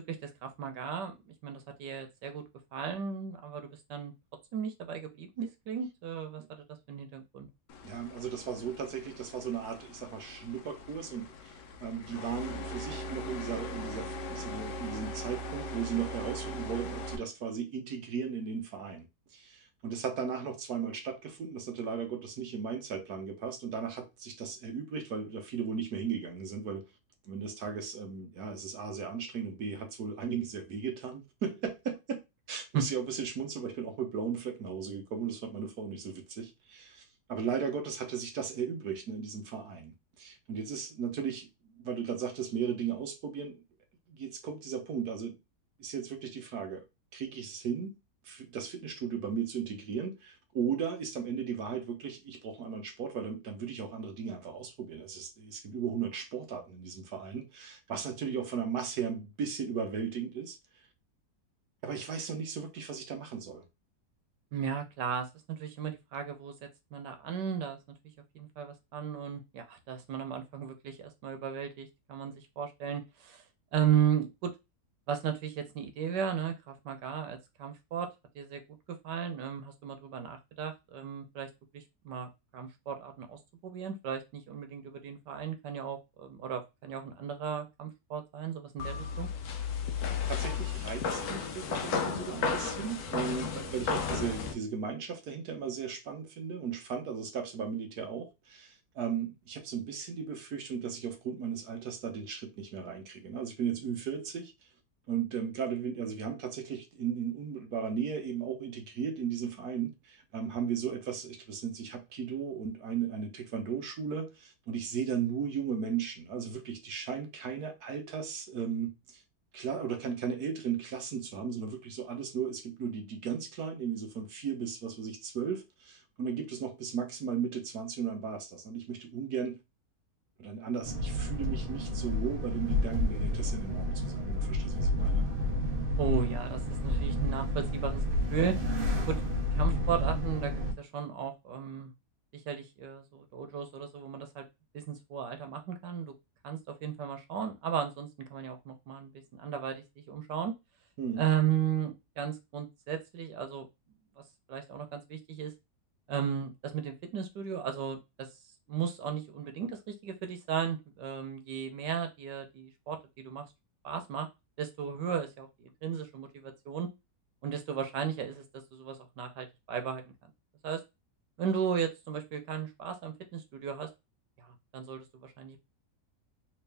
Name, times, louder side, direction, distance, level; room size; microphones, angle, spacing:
voice 1, 0.1-2.4 2.7-4.1 4.5-7.5 32.7-32.8 64.5-67.8 68.3-73.4 73.7-74.5 75.1-78.1 78.3-78.6 79.0-89.3 136.0-138.0 138.3-138.6 139.1-139.2 139.5-141.9 142.3-144.4 144.7-146.1 146.4-150.5 151.2-153.7 154.5-155.5 156.1-158.3 158.7-163.4 163.8-164.3 164.6-166.9 167.4-170.1 170.6-170.8 171.4-173.9 174.4-175.6, right 8 dB, 90° right, 1.4 m, -35 dB
sound 1, 7.7-17.2, left 1 dB, 85° left, 1.4 m, -41 dB
voice 2, 7.8-19.1 19.3-26.8 27.2-32.2 32.5-43.6 44.1-45.4 45.8-46.8 47.1-48.0 48.2-60.6 61.8-63.7 90.0-104.5 105.1-119.2 119.5-129.6 130.4-135.3 151.0-151.2, right 7 dB, 70° right, 1.3 m, -36 dB
sound 2, 88.8-94.5, left 6 dB, 70° left, 1.1 m, -33 dB
sound 3, 130.8-140.7, left 1 dB, 40° right, 1.0 m, -30 dB
3.6 x 2.9 x 3.4 m
omnidirectional pair, 1.8 m